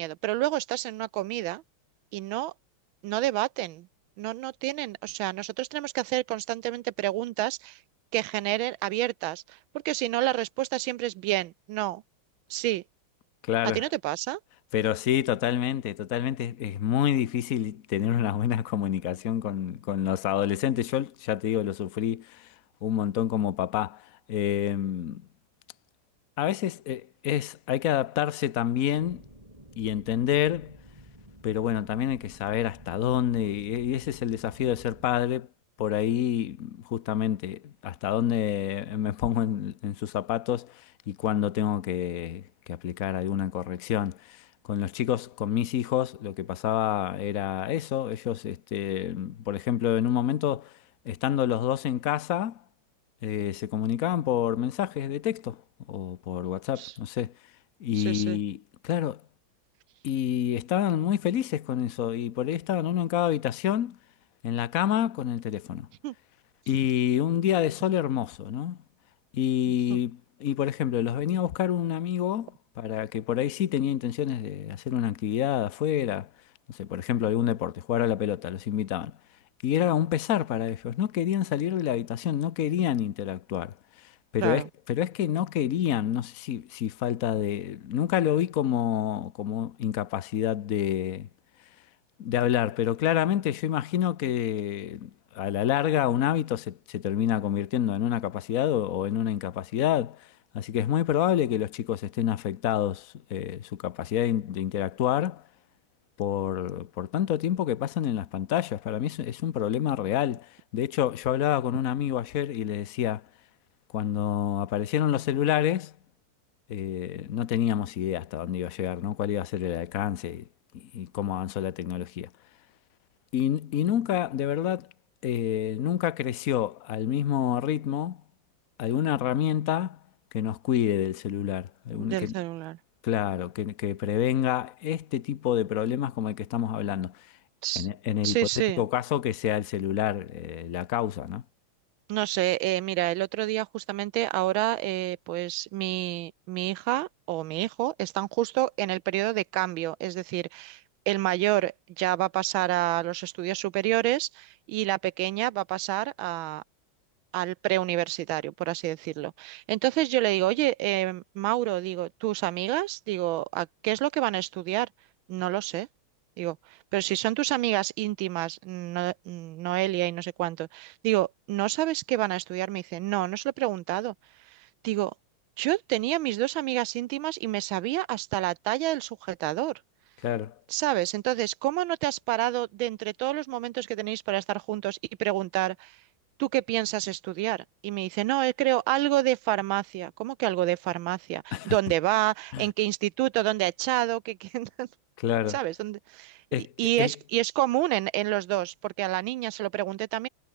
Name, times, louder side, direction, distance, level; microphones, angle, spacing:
voice 1, 0.0-1.6 2.1-2.5 3.0-3.9 4.2-7.8 8.1-9.4 9.8-12.0 12.5-12.8 13.7-14.4 56.8-56.9 57.9-58.4 66.0-66.1 69.9-70.0 84.4-84.7 132.0-132.8 137.6-137.9 138.2-138.8 142.1-150.8 151.1-156.6 157.3-164.9 165.3-165.9 166.4-166.6 166.9-174.1 174.8-175.1 175.6-179.7 180.7-185.9 186.4-194.9 195.5-196.4 196.8-200.3, right 16 dB, 80° right, 1.4 m, -28 dB
voice 2, 13.5-13.8 14.7-22.5 22.8-25.2 26.4-29.2 29.8-30.8 31.4-35.5 35.8-42.4 42.7-50.7 51.0-52.6 53.2-55.6 55.9-57.3 57.8-59.2 60.0-64.0 64.4-65.9 66.7-68.8 69.3-72.5 72.8-76.3 76.7-79.1 79.6-83.7 84.3-91.3 92.2-100.3 100.5-105.4 106.2-113.2 113.9-115.9 116.7-120.5 120.7-122.3 123.3-124.9 125.2-128.2 128.8-130.0 130.3-132.3 133.0-137.1 137.8-138.4 138.8-141.4 180.2-180.5 191.5-191.8 192.5-192.6 195.2-195.6 196.5-196.7 197.0-197.1, left 10 dB, 50° left, 1.2 m, -28 dB
sound 1, 28.9-35.2, right 1 dB, 15° right, 5.1 m, -51 dB
omnidirectional pair, 2.2 m